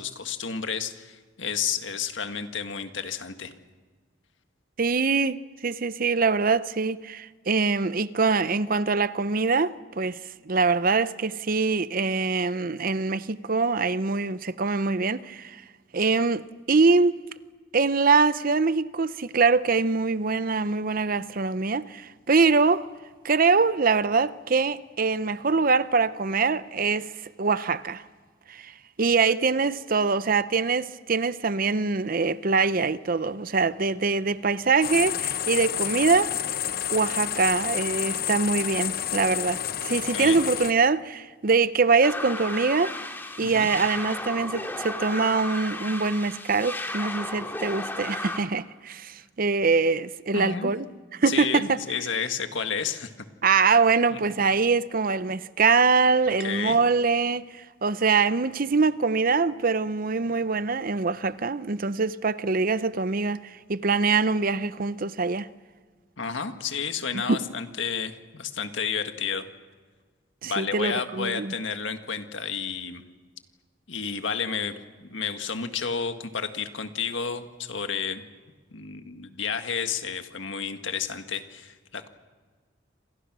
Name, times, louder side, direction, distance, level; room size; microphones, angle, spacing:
voice 1, 0.0-3.5 40.1-40.4 43.4-43.7 50.3-50.7 51.3-53.1 54.1-54.2 56.4-56.8 66.2-69.5 70.4-73.0 73.9-78.2 78.7-82.1, left 6 dB, 75° left, 1.7 m, -31 dB
voice 2, 4.8-10.2 10.5-15.6 15.9-17.2 17.7-22.9 23.2-27.1 27.4-28.0 28.5-28.7 29.0-36.3 36.9-43.0 43.4-50.9 51.1-51.8 53.4-65.5 67.3-67.4 70.4-71.5, right 4 dB, 45° right, 0.7 m, -24 dB
sound 1, 34.8-40.7, left 10 dB, 50° left, 0.9 m, -29 dB
sound 2, 42.0-48.4, left 2 dB, 10° left, 2.1 m, -34 dB
28.0 x 26.5 x 6.2 m
head